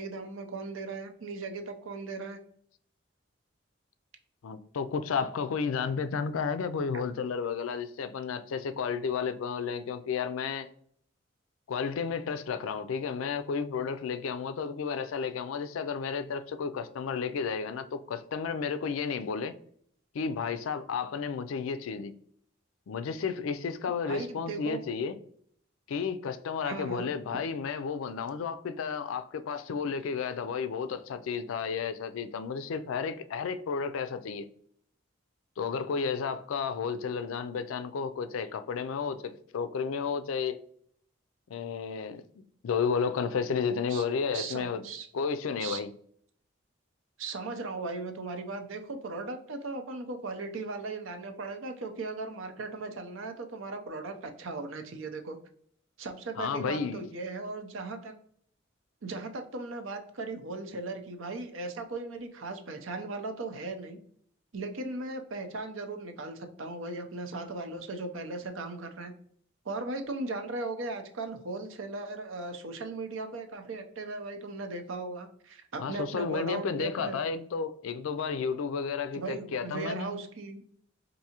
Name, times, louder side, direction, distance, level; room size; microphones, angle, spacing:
voice 1, 0.0-2.4 6.9-7.1 23.9-24.8 26.7-27.4 43.9-44.0 44.3-45.1 45.6-45.8 47.2-55.4 56.0-58.1 59.0-64.0 64.5-69.1 69.6-77.3 79.1-80.6, right 3 dB, 80° right, 0.6 m, -37 dB
voice 2, 4.4-10.7 11.7-19.5 20.1-22.1 22.9-25.2 25.9-34.5 35.6-40.6 41.5-42.2 42.6-44.8 45.1-45.9 56.4-57.0 75.8-80.2, left 6 dB, 85° left, 0.4 m, -32 dB
4.7 x 2.6 x 2.8 m
head